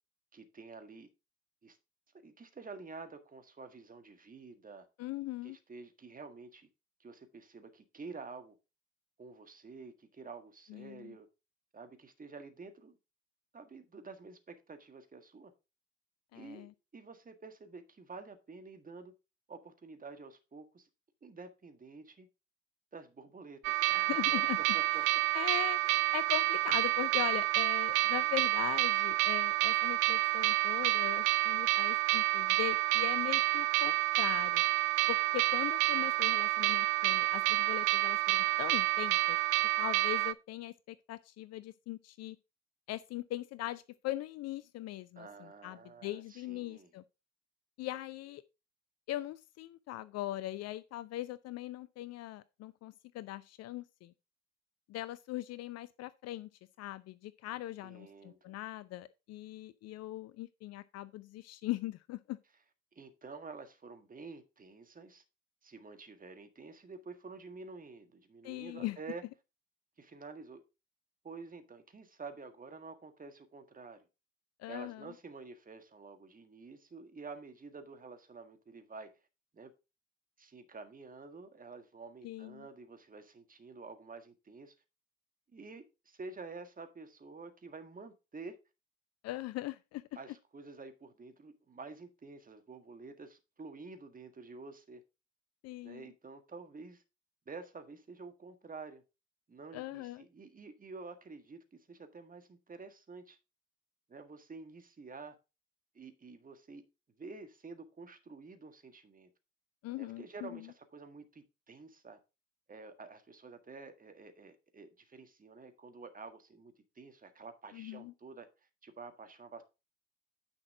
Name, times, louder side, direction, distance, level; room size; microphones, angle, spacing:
voice 1, 0.3-1.1 1.6-1.8 2.2-4.9 5.4-6.7 7.0-8.6 9.2-11.3 11.7-13.0 13.5-15.5 16.3-19.1 19.5-20.9 21.2-22.3 22.9-25.0 45.2-46.9 57.8-58.5 62.9-65.2 65.6-69.2 70.0-70.6 71.2-74.1 74.7-79.1 79.5-79.7 80.4-84.7 85.5-88.6 90.2-95.0 95.8-97.0 97.5-99.0 99.5-103.4 104.1-105.4 105.9-106.8 107.2-109.3 110.0-112.2 112.7-118.5 118.8-119.6, right 4 dB, 25° right, 1.7 m, -49 dB
voice 2, 5.0-5.6 10.7-11.1 16.3-16.7 24.0-24.6 25.3-34.6 35.1-39.4 39.8-42.4 42.9-47.0 47.8-48.4 49.1-54.1 54.9-56.5 56.8-62.4 68.4-69.0 74.6-75.1 82.2-82.7 89.2-90.0 95.6-96.0 99.7-100.3 109.8-110.7 117.7-118.1, left 15 dB, 45° left, 0.5 m, -40 dB
sound 1, 23.6-40.3, right 20 dB, 55° right, 0.5 m, -29 dB
9.8 x 6.0 x 3.8 m
figure-of-eight pair, 60°, 36 cm